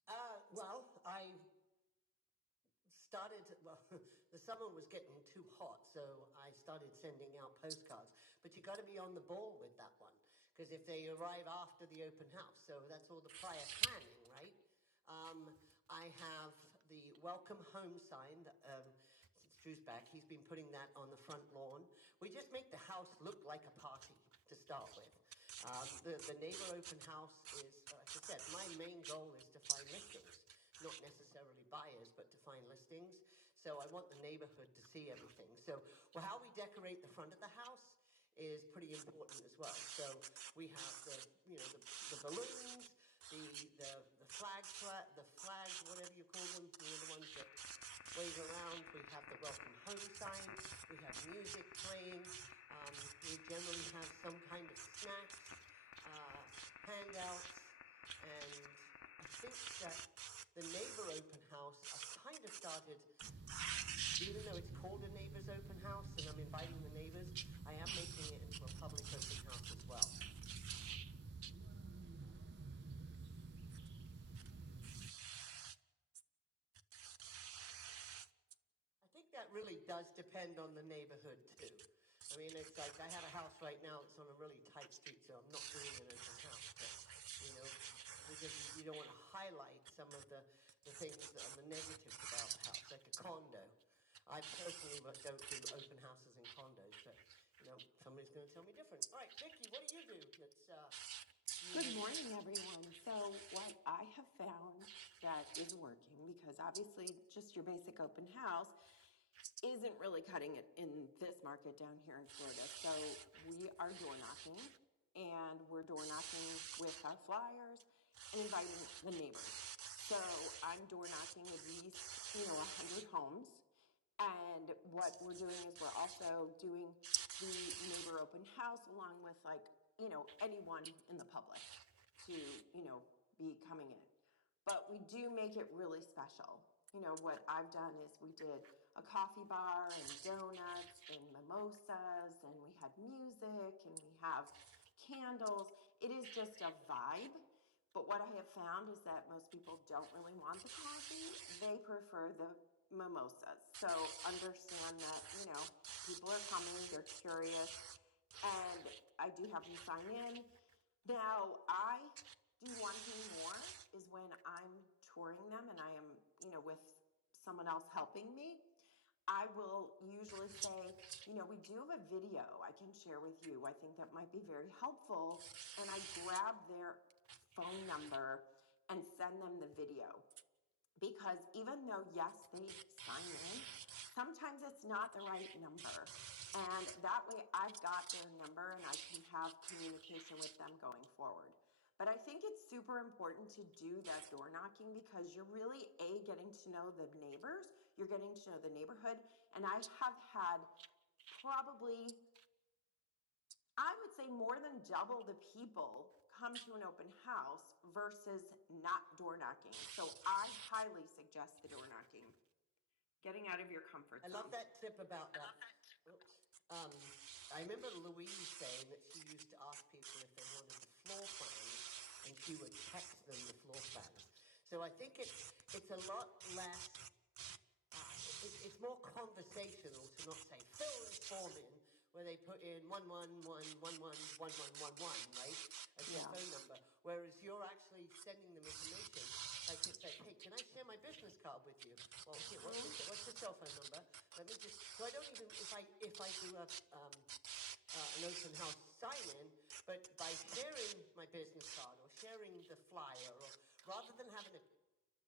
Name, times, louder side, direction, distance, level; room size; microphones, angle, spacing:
voice 1, 0.1-1.5 2.8-14.0 14.3-14.5 15.0-47.5 48.1-57.7 58.2-58.9 59.2-60.0 60.3-63.3 64.2-67.3 67.6-70.0 79.1-87.7 88.2-92.8 93.2-100.9 101.6-102.0 214.2-215.5 216.1-216.4 216.7-227.0 227.9-235.5 236.0-239.3 239.7-239.8 240.0-247.2 247.9-254.7, right 1 dB, 10° right, 1.6 m, -55 dB
voice 2, 13.3-13.9 16.2-16.3 24.9-25.0 25.5-26.9 27.4-27.6 28.1-29.2 29.6-31.0 35.1-35.3 38.9-39.0 39.3-41.3 41.6-42.8 43.2-43.9 44.3-44.9 45.4-45.9 46.3-48.8 49.4-49.6 50.0-50.8 51.1-51.9 52.2-52.5 52.9-54.1 54.8-55.6 55.9-56.1 56.5-56.7 57.1-57.5 58.0-58.6 59.2-61.2 61.8-62.2 62.5-62.8 63.2-64.5 66.2-66.7 67.3-67.5 67.9-68.3 68.7-71.1 71.4-71.5 74.8-75.7 76.9-78.3 81.6-81.7 82.2-83.5 85.5-89.1 90.1-90.2 90.8-93.0 94.4-95.9 96.4-96.6 96.9-97.7 99.3-99.4 100.0-100.1 100.9-103.7 104.8-105.7 109.3-109.5 112.3-113.5 113.9-114.8 116.0-117.1 118.1-123.1 125.0-125.1 125.5-126.3 127.0-128.2 131.5-132.6 139.9-140.3 140.7-141.2 144.5-144.6 146.2-146.7 147.2-147.3 149.7-150.1 150.5-151.7 153.7-158.0 158.3-159.0 159.7-160.4 162.2-162.3 162.6-163.9 170.3-170.7 171.0-171.3 175.4-176.4 177.3-178.2 182.7-184.1 185.2-187.0 187.9-188.2 188.8-190.6 194.0-194.3 201.2-201.4 206.5-206.6 209.7-210.8 211.7-211.9 216.7-218.0 218.3-218.8 219.1-219.2 219.7-220.8 221.1-224.2 225.2-226.1 226.4-227.1 227.4-227.6 227.9-228.7 230.2-230.4 230.7-231.6 233.6-236.7 238.1-238.2 238.6-240.6 241.1-241.3 242.0-243.8 244.5-245.8 246.2-246.8 247.3-248.7 249.1-249.3 249.7-249.8 250.2-250.9 251.6-251.9 252.2-252.4 253.1-254.1 254.4-254.7, right 10 dB, 85° right, 0.8 m, -51 dB
sound 1, 47.3-60.1, left 8 dB, 70° left, 0.8 m, -59 dB
sound 2, 63.2-75.1, right 3 dB, 55° right, 0.7 m, -52 dB
voice 3, 101.7-104.9 105.2-109.1 109.6-114.7 115.1-117.8 118.3-119.5 120.1-121.9 122.3-123.5 124.2-127.0 127.4-129.6 130.0-131.6 132.2-133.0 133.4-134.0 134.7-136.6 136.9-138.6 139.0-144.5 145.0-147.4 147.9-152.6 152.9-155.7 156.0-157.7 158.4-158.9 159.2-160.5 161.0-162.1 162.6-166.8 167.4-168.6 169.3-170.9 171.3-175.4 175.8-177.0 177.6-178.4 178.9-180.2 181.0-182.8 183.1-183.6 184.1-186.1 186.5-191.5 192.0-197.7 198.0-199.2 199.5-200.7 201.3-202.2 203.8-212.3 213.2-214.5 215.4-215.9 236.1-236.4 242.3-242.9, left 5 dB, 85° left, 1.0 m, -47 dB
29.5 x 12.0 x 8.3 m
head